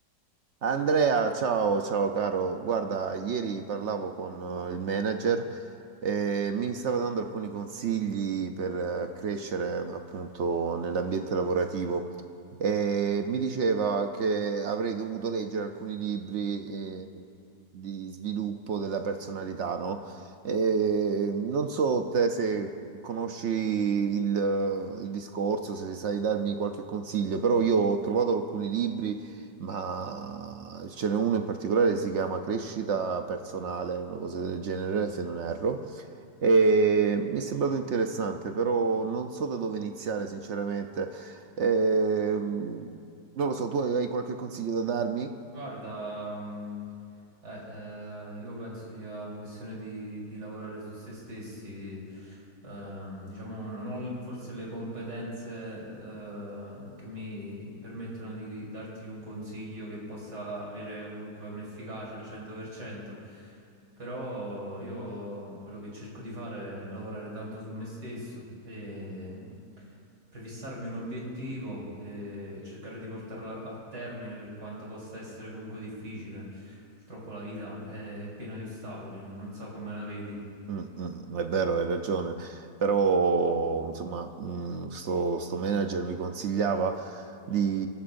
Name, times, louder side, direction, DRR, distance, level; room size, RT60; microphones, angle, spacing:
voice 1, 0.6-5.6 6.0-12.1 12.6-17.3 17.7-36.1 36.4-43.0 43.4-45.4 80.7-87.9, right 5 dB, 60° right, 6 dB, 0.7 m, -28 dB
voice 2, 45.5-46.8 47.4-63.6 64.0-69.9 70.3-80.4, equal, 85° right, -5 dB, 4.5 m, -39 dB
26.0 x 13.5 x 2.6 m, 2.5 s
omnidirectional pair, 1.8 m